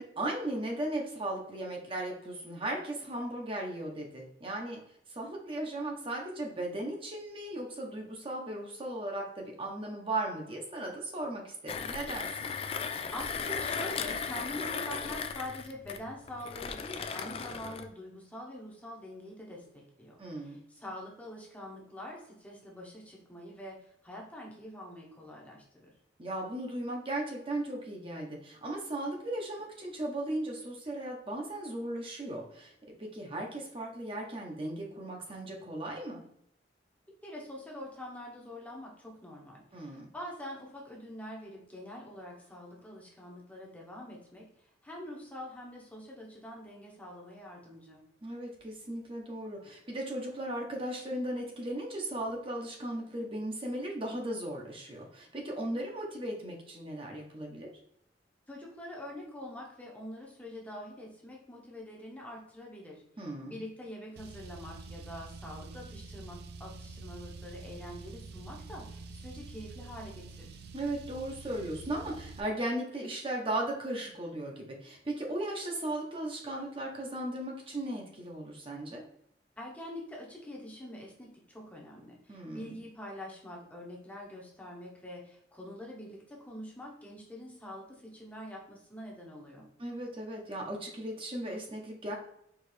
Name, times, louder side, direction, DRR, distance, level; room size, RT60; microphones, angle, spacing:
voice 1, 0.0-4.8 5.1-12.5 20.2-20.6 26.2-32.7 33.0-36.2 39.7-40.1 48.2-57.7 63.2-63.6 70.7-79.0 82.3-82.8 89.8-92.1, right 1 dB, 30° right, 0 dB, 0.8 m, -37 dB
Mechanisms, 11.7-17.9, left 6 dB, 30° left, 0.3 m, -36 dB
voice 2, 13.1-25.9 37.2-44.5 44.8-48.0 58.5-63.0 63.4-70.6 79.6-89.7, left 1 dB, 10° left, -2 dB, 0.9 m, -45 dB
Car, 64.2-72.4, right 3 dB, 60° right, 0.4 m, -46 dB
4.6 x 3.1 x 3.2 m, 0.73 s
head